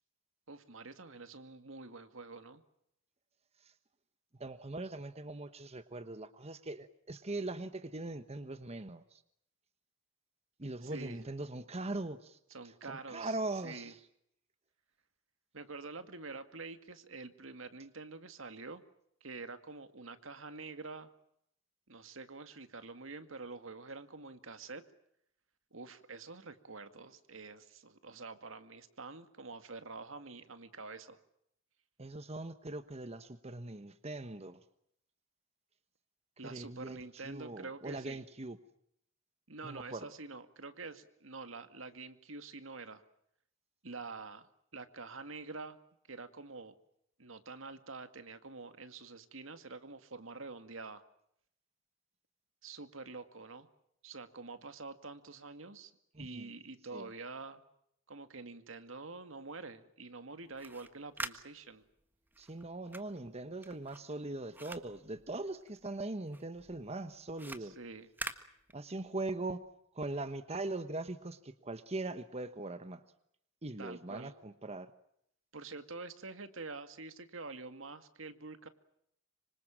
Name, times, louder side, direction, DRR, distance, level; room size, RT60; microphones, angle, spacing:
voice 1, 0.5-2.6 10.8-11.2 12.5-13.3 13.6-13.9 15.5-18.8 19.2-21.1 21.9-24.8 25.7-31.2 36.4-38.2 39.5-43.0 43.8-44.5 44.7-45.8 46.1-46.7 47.2-51.0 52.6-53.7 54.0-55.9 56.2-57.6 58.1-61.8 67.6-68.1 73.8-74.3 75.5-78.7, right 3 dB, 75° right, 9 dB, 2.1 m, -47 dB
voice 2, 4.4-9.2 10.6-12.4 12.8-14.0 32.0-34.6 36.4-38.6 39.6-40.1 56.1-56.5 56.9-57.1 62.4-67.8 68.7-69.6 69.9-73.0 73.6-74.9, right 2 dB, 30° right, 11 dB, 1.2 m, -41 dB
sound 1, 60.4-66.0 66.3-69.2, right 2 dB, 10° right, 1.5 m, -47 dB
26.0 x 25.5 x 7.4 m, 0.74 s
head